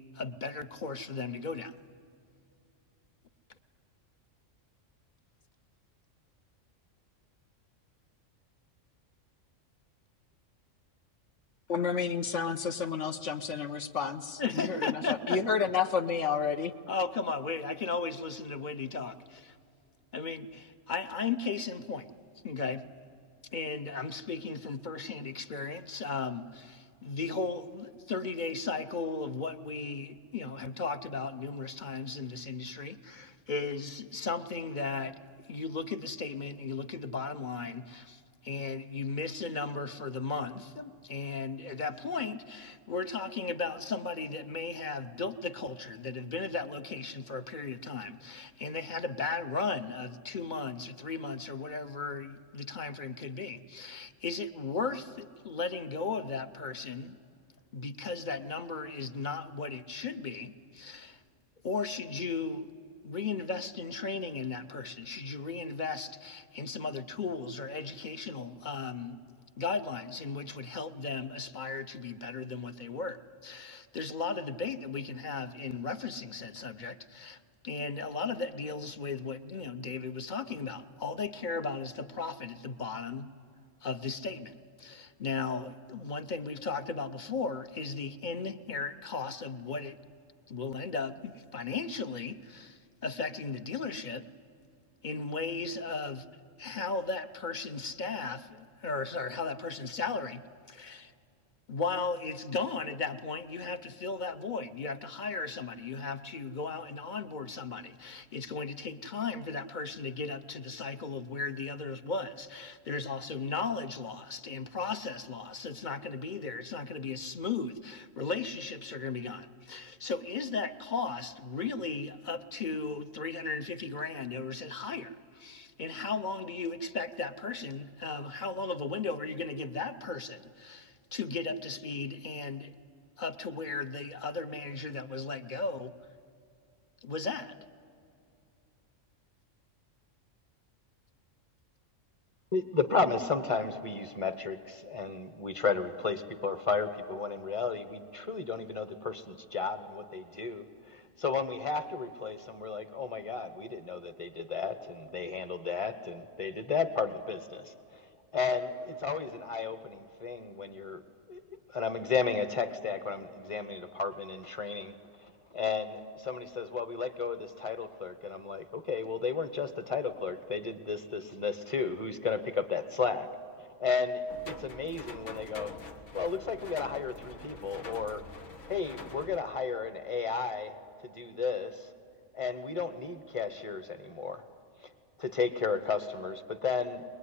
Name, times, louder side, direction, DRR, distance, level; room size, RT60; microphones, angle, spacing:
voice 1, 0.1-1.8 14.4-15.4 16.9-19.6 20.1-22.1 22.4-22.8 23.5-35.2 35.5-57.2 57.7-61.2 61.6-62.7 63.0-69.2 69.6-77.4 77.6-83.3 83.8-90.0 90.5-94.2 95.0-96.3 96.6-100.4 100.7-101.1 101.7-132.7 133.2-135.9 137.0-137.6, left 4 dB, 45° left, 10 dB, 0.8 m, -36 dB
voice 2, 11.7-16.7, left 6 dB, 65° left, 8 dB, 1.3 m, -31 dB
voice 3, 142.5-158.0 158.3-161.0 161.3-164.9 165.2-173.3 173.6-175.7 176.1-178.2 178.7-180.8 181.0-181.9 182.3-184.4 185.2-187.0, left 5 dB, 25° left, 10 dB, 1.2 m, -33 dB
sound 1, 174.3-179.4, left 4 dB, 85° left, 1.9 m, -45 dB
22.5 x 21.0 x 9.9 m, 2.5 s
omnidirectional pair, 1.4 m